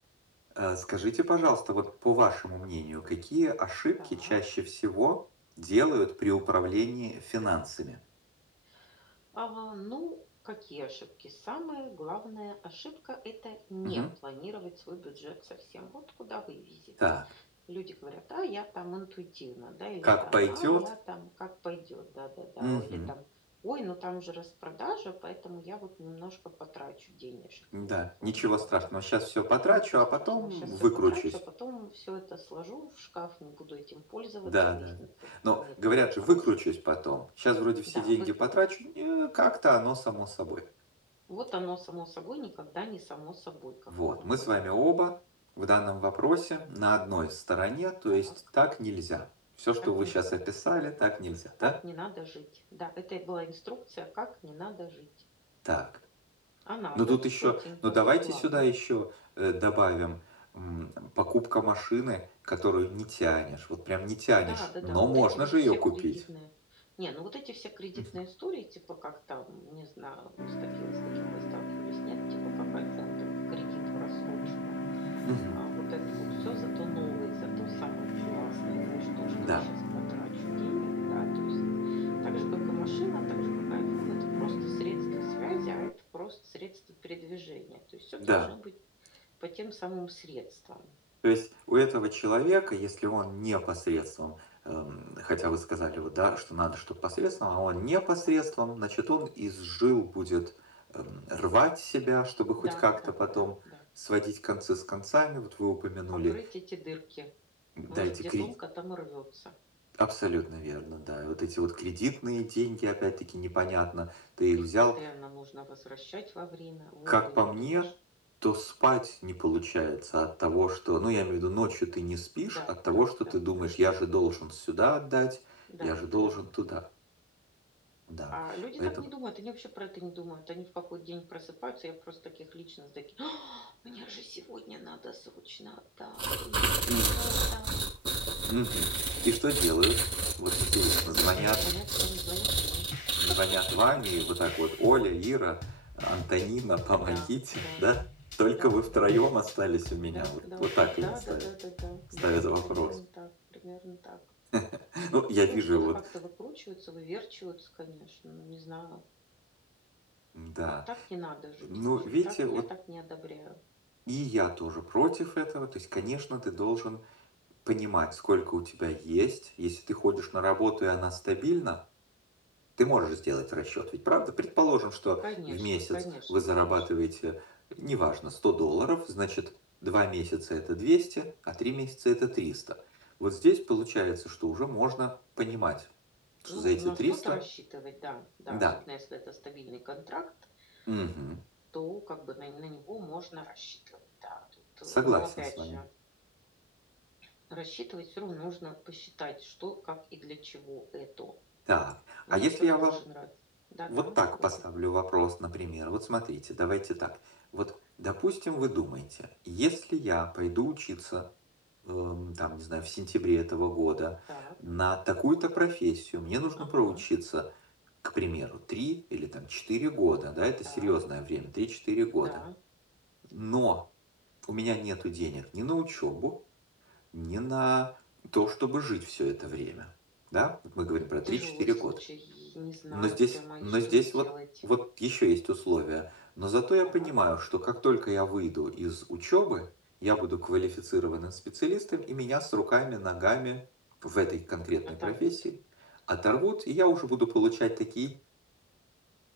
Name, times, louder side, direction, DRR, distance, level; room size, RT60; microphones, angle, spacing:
voice 1, 0.6-5.2 5.6-8.0 13.9-14.1 17.0-17.2 20.0-20.8 22.6-23.1 27.7-31.2 34.4-34.9 35.2-40.6 44.0-45.1 45.6-49.2 49.6-51.7 55.6-55.9 57.0-57.5 57.8-62.2 62.5-66.1 75.3-75.6 79.4-79.6 88.2-88.5 91.2-102.9 103.2-103.5 104.0-106.3 107.8-108.5 110.0-114.9 117.1-117.9 118.4-126.8 128.1-128.3 128.8-128.9 136.9-137.2 138.5-139.9 140.4-141.6 143.2-148.0 148.4-151.5 152.2-152.9 154.5-154.6 154.9-155.9 160.3-160.8 161.7-162.6 164.1-167.0 167.7-171.8 172.8-175.2 175.5-175.9 176.3-179.4 179.8-181.3 181.6-182.7 183.2-185.1 185.4-185.9 186.4-187.4 188.5-188.7 190.9-191.4 194.8-195.2 195.6-195.8 201.7-203.0 203.9-207.1 207.5-207.7 208.0-209.2 209.4-211.2 211.8-214.1 214.6-217.4 218.1-222.3 223.3-223.8 224.5-226.3 227.1-227.9 228.3-229.9 230.3-231.9 232.9-234.2 234.6-239.6 240.0-243.6 244.0-245.5 245.8-248.1, right 2 dB, 70° right, 1 dB, 2.5 m, -29 dB
voice 2, 4.0-4.4 8.7-10.2 10.4-16.9 17.7-23.2 23.6-26.4 26.7-28.9 29.7-29.8 30.4-30.8 31.0-31.2 31.6-35.9 36.3-36.4 37.9-38.5 41.3-43.8 44.2-44.8 48.1-48.3 50.0-50.4 51.6-55.1 56.7-58.0 58.2-58.6 64.4-74.5 75.0-79.7 80.1-88.7 89.0-90.9 102.6-103.8 106.1-107.3 107.9-109.5 114.6-117.5 122.4-123.3 125.7-126.4 128.3-137.9 141.0-142.9 143.3-143.4 143.7-143.8 147.1-147.8 148.6-149.3 150.1-154.2 155.5-155.6 155.9-159.0 160.7-161.7 162.2-163.6 175.2-176.8 186.4-190.2 190.6-190.9 191.7-194.4 194.8-195.9 197.2-201.3 202.3-203.3 203.7-204.5 214.3-214.5 216.6-217.0 220.6-220.9 222.2-222.5 231.2-234.4 236.8-237.1 245.0-245.3, equal, 5° left, -1 dB, 3.4 m, -43 dB
sound 1, 70.4-85.9, left 2 dB, 70° left, 0.8 m, -34 dB
sound 2, 136.2-144.7, right 3 dB, 25° right, 3.5 m, -30 dB
sound 3, 140.6-141.1 141.4-143.4 143.7-145.3 145.6-152.9, left 2 dB, 45° left, 2.8 m, -43 dB
16.5 x 6.1 x 3.2 m, 0.26 s
head